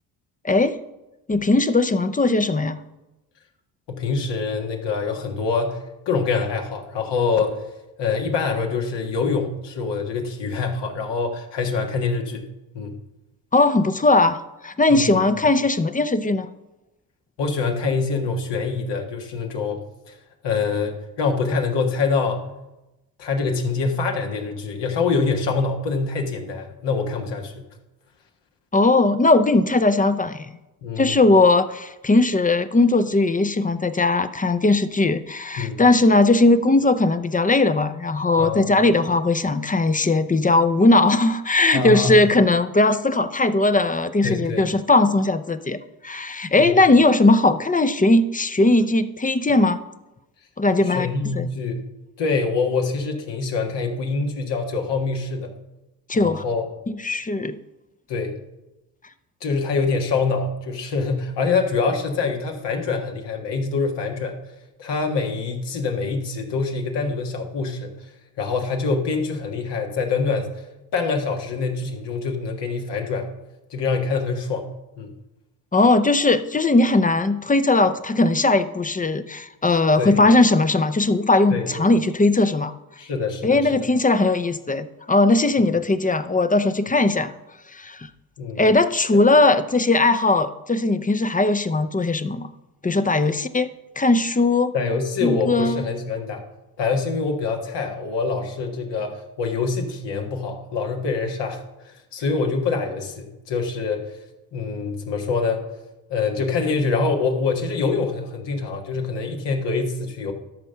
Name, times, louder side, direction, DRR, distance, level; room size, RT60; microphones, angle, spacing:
voice 1, 0.4-0.8 1.3-2.8 13.5-16.5 28.7-30.5 31.0-49.8 50.6-51.1 51.3-51.5 56.1-56.4 57.0-57.6 75.7-82.7 83.4-87.3 87.7-88.1 88.6-92.5 92.8-94.7 95.2-95.9, left 2 dB, 20° left, 12 dB, 0.7 m, -19 dB
voice 2, 3.9-7.6 8.0-12.5 12.7-13.0 14.9-15.2 17.4-20.2 20.4-22.4 23.2-27.7 30.8-31.2 35.6-35.8 38.4-38.7 41.7-42.1 44.2-44.6 46.6-46.8 50.9-51.8 52.2-55.5 56.1-56.7 58.1-58.4 59.4-64.4 64.8-68.1 68.4-70.5 70.9-73.3 73.7-74.7 75.0-75.1 80.0-80.2 81.5-81.8 83.0-83.9 88.4-88.6 94.7-96.4 96.8-104.2 104.5-105.6 106.1-110.3, left 4 dB, 70° left, 2 dB, 1.8 m, -25 dB
13.0 x 5.4 x 5.7 m, 0.99 s
supercardioid pair, 60°, 44 cm